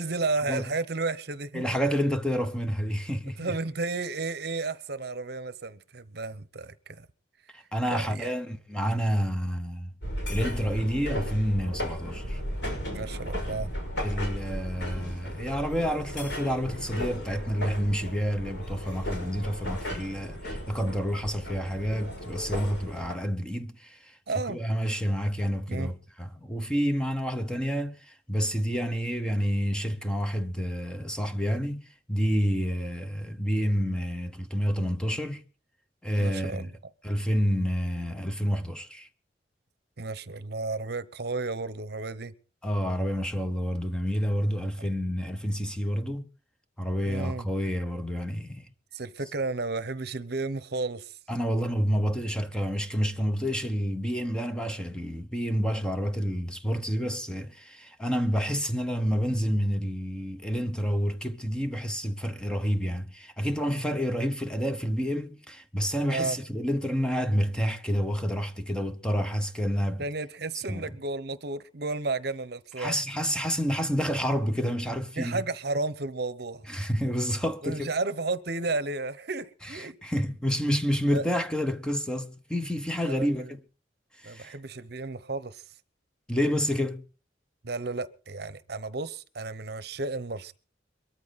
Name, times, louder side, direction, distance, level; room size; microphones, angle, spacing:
voice 1, 0.0-1.6 3.4-7.1 7.9-8.3 12.2-12.3 12.9-13.7 24.3-24.6 25.7-25.9 36.2-36.7 40.0-42.3 44.8-44.9 47.1-47.5 48.9-51.2 66.1-66.4 70.0-73.0 75.2-76.6 77.6-79.9 81.1-81.2 83.0-83.5 84.2-85.6 87.6-90.5, right 3 dB, 60° right, 0.9 m, -32 dB
voice 2, 1.5-3.6 7.5-9.9 10.3-12.4 14.0-35.4 36.0-36.7 37.0-39.1 42.6-46.3 46.8-48.7 51.3-70.1 70.5-70.8 72.8-75.4 76.7-77.9 79.6-83.6 84.2-84.5 86.3-87.1, equal, 5° left, 0.9 m, -29 dB
sound 1, 10.0-23.1, equal, 75° left, 6.2 m, -35 dB
22.5 x 14.0 x 4.1 m
head